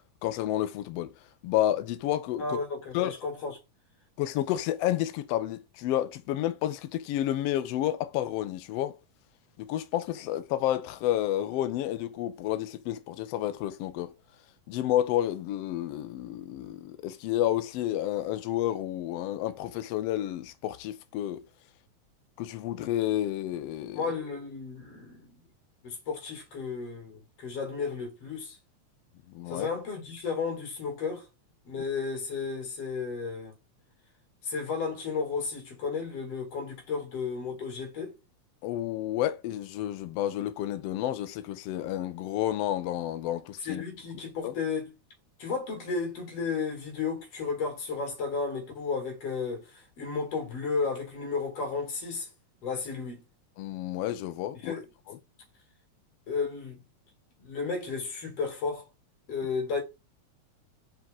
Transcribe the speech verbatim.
concernant le football. Bah, dis-toi que Ah ouais, ok, ok, je Costa comprends. Snooker, c'est indiscutable. Tu as, tu peux même pas discuter qui est le meilleur joueur à part Ronnie, tu vois. Du coup, je pense que ça, ça va être euh, Ronnie, et du coup, pour la discipline sportive, ça va être le snooker. Dis-moi, toi, euh, est-ce qu'il y a aussi un, un joueur ou un, un professionnel sportif que, que tu Moi, voudrais... le, le sportif que, que j'admire le plus, ça serait Ouais. un peu différent du snooker, mais c'est, c'est, c'est Valentino Rossi. Tu connais le, le conducteur de MotoGP? Ouais, et je, je, bah, je le connais de nom, je sais que c'est un gros nom dans, dans tout ce qui C'est est... lui qui, qui portait, tu vois, toutes les, toutes les vidéos que tu regardes sur Instagram et tout, avec euh, une moto bleue, avec le numéro quarante-six, là, c'est lui. Ouais, je vois. Il Ouais, est- je vois. euh, le mec, il est super fort. Euh,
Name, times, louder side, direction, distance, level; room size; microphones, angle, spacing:
voice 1, 0.2-1.1 1.4-2.6 2.9-3.1 4.2-9.0 9.6-14.1 14.7-21.4 22.4-24.1 29.3-29.7 38.6-43.8 44.4-44.5 53.6-54.8 55.1-55.2, left 13 dB, 80° left, 1.4 m, -30 dB
voice 2, 2.4-3.6 23.9-25.4 25.8-28.6 29.5-31.3 31.7-33.5 34.4-38.1 43.6-44.9 45.4-52.3 52.6-53.2 54.6-54.9 56.3-56.8 57.4-58.9 59.3-59.8, left 5 dB, 55° left, 3.3 m, -33 dB
5.1 x 5.1 x 3.7 m
omnidirectional pair, 3.4 m